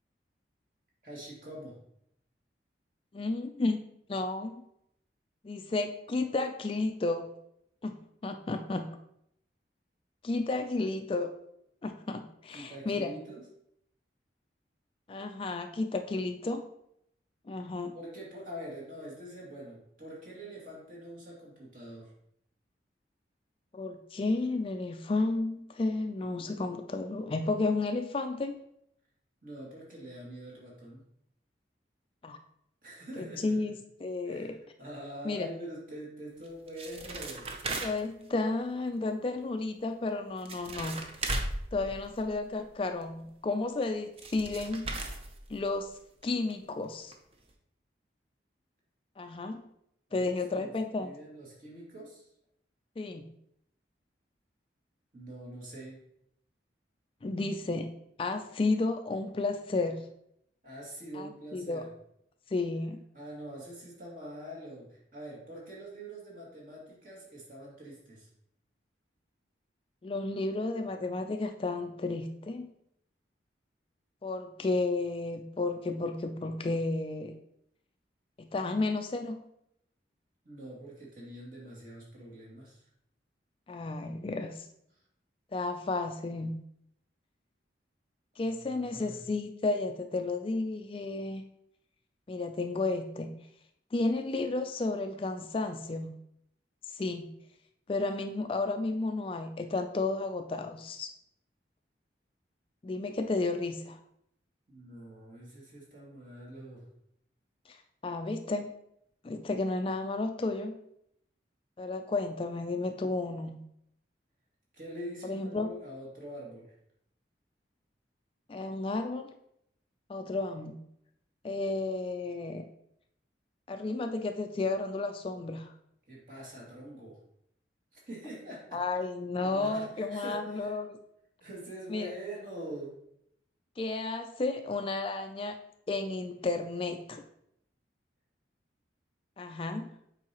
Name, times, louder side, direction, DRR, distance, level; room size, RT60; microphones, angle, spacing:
voice 1, 1.0-1.8 12.5-13.4 17.9-22.1 29.4-31.0 32.8-33.7 34.3-34.5 34.8-37.5 50.1-52.2 55.1-56.0 60.6-61.9 63.1-68.3 80.4-82.8 88.4-89.2 104.7-106.8 114.7-116.7 126.1-127.2 127.9-128.8 129.3-130.8 131.4-132.9, right 1 dB, 50° right, -4 dB, 2.3 m, -44 dB
voice 2, 3.1-3.8 4.1-4.5 5.4-7.3 7.8-8.0 8.2-8.9 10.2-11.3 11.8-13.1 15.1-16.7 17.5-17.9 23.7-28.6 32.2-32.4 33.2-33.7 34.0-34.6 35.2-35.5 37.8-41.1 41.7-45.0 45.5-45.9 46.2-47.1 49.2-49.6 50.1-51.1 53.0-53.2 57.2-57.9 58.2-60.1 61.1-61.8 62.5-63.0 70.0-72.7 74.2-77.4 78.4-79.4 83.7-84.7 85.5-86.6 88.4-91.4 92.3-93.4 93.9-96.2 96.9-97.3 97.9-101.1 102.8-104.0 107.7-107.8 108.0-108.7 109.2-110.8 111.8-113.6 115.2-115.7 118.5-119.3 120.1-120.8 121.4-122.7 123.7-125.7 128.7-131.0 131.9-132.1 133.8-135.6 135.9-137.2 139.4-139.9, left 3 dB, 30° left, 7 dB, 0.3 m, -32 dB
sound 1, 36.4-38.2 40.1-40.2 40.4-42.6 43.8-43.9 44.2-45.9 46.2-46.3 46.5-46.6 47.1-47.2 47.5-47.6, right 2 dB, 35° right, 0.6 m, -37 dB
7.3 x 4.7 x 2.9 m, 0.74 s
head